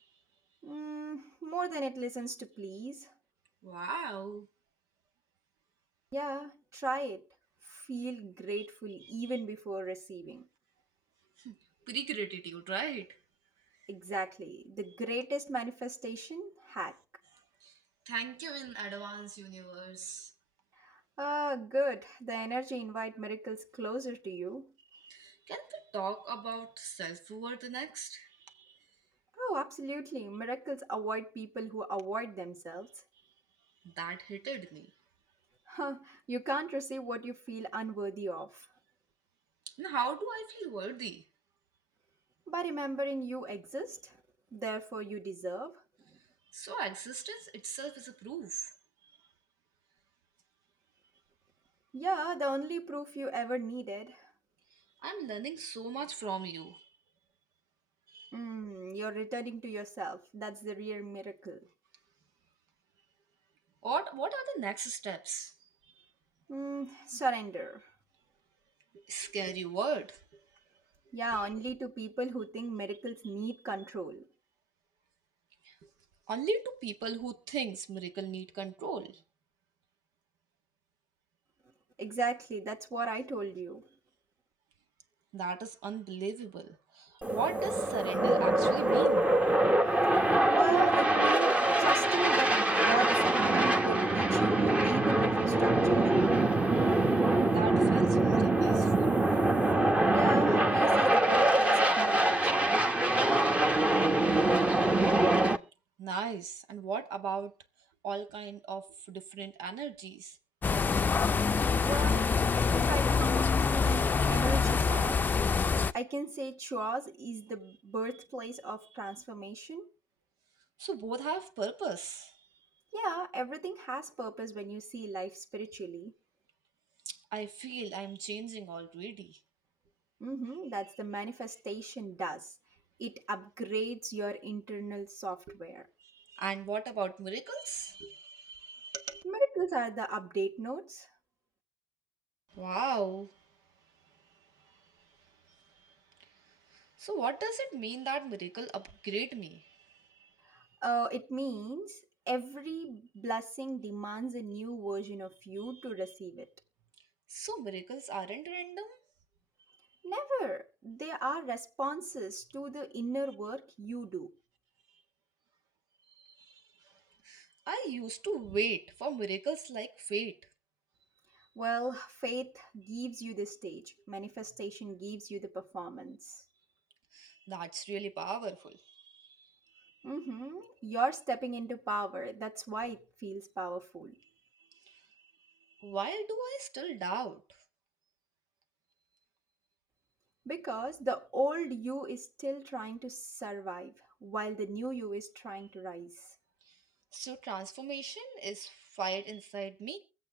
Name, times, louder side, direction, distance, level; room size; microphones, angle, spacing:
voice 1, 0.6-3.1 6.1-7.2 7.6-10.5 13.9-17.0 20.8-24.7 29.4-32.9 35.7-38.7 42.5-44.2 44.5-45.7 51.9-54.3 58.3-61.6 66.5-67.9 71.1-74.3 82.0-83.9 90.3-96.3 100.1-102.8 111.8-112.3 112.7-115.2 115.9-119.9 122.9-126.1 130.2-132.5 133.0-135.9 139.2-141.1 150.5-152.0 152.3-156.5 160.0-164.3 171.6-176.4 180.0-184.1 190.5-193.9 194.2-196.3, right 3 dB, 50° right, 2.2 m, -37 dB
voice 2, 3.6-4.5 8.6-8.7 9.0-9.3 11.4-11.6 11.9-13.2 17.6-17.8 18.0-20.3 24.9-28.8 33.8-34.9 39.7-41.2 46.5-48.7 55.0-56.9 58.1-58.4 63.8-65.5 65.8-66.0 69.1-70.2 75.6-75.8 76.3-79.2 85.3-89.3 96.7-99.3 106.0-107.5 108.0-110.4 120.8-122.4 127.0-129.4 135.5-135.6 136.0-139.2 142.5-143.4 144.6-144.8 145.5-150.3 155.6-156.1 157.3-159.0 164.9-165.0 166.2-166.9 167.2-170.3 177.1-180.1 184.8-185.0 185.8-187.4 196.7-196.8 197.1-200.0, right 5 dB, 80° right, 1.7 m, -38 dB
sound 1, 87.2-105.6, right 2 dB, 20° right, 1.4 m, -25 dB
sound 2, 110.6-115.9, left 5 dB, 25° left, 0.6 m, -26 dB
23.5 x 8.0 x 3.4 m
supercardioid pair, 85°, 7 cm